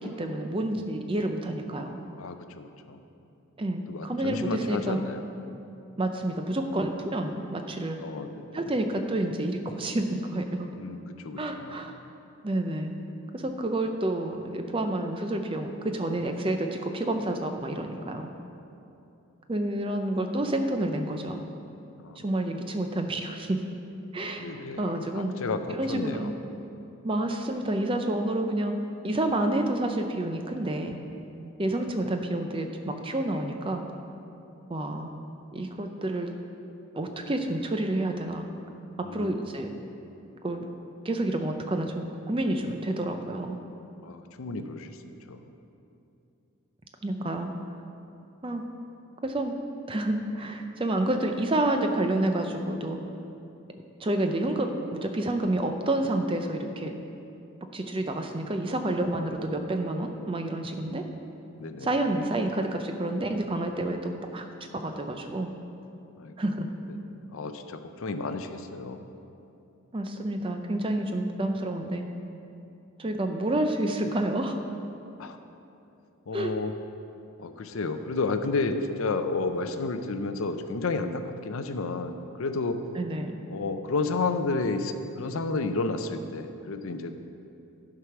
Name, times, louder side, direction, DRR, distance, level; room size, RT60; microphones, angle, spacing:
voice 1, 0.0-2.0 3.6-5.0 6.0-8.0 8.5-10.7 11.4-11.9 12.4-12.9 13.3-18.3 19.5-21.4 22.2-23.6 24.1-25.3 25.7-26.3 27.0-31.0 31.6-33.8 34.7-35.1 35.5-36.3 36.9-38.5 39.1-39.7 40.4-40.7 41.0-43.6 47.0-47.5 48.4-48.6 49.2-49.5 49.9-53.0 54.0-56.9 57.7-61.0 61.8-64.5 64.7-65.5 66.4-66.7 69.9-72.0 73.0-74.5 76.3-76.5 83.0-83.4, right 1 dB, 25° right, 5 dB, 0.5 m, -29 dB
voice 2, 2.2-3.0 3.9-5.3 8.0-8.7 10.7-11.8 22.0-22.3 22.5-22.8 24.4-24.9 25.1-26.4 39.0-39.4 44.0-45.6 60.8-61.0 61.6-61.9 66.2-66.3 67.0-69.1 75.2-75.4 76.3-76.8 77.4-82.8 83.5-87.1, left 3 dB, 70° left, 8 dB, 0.5 m, -32 dB
11.5 x 4.8 x 5.9 m, 2.8 s
head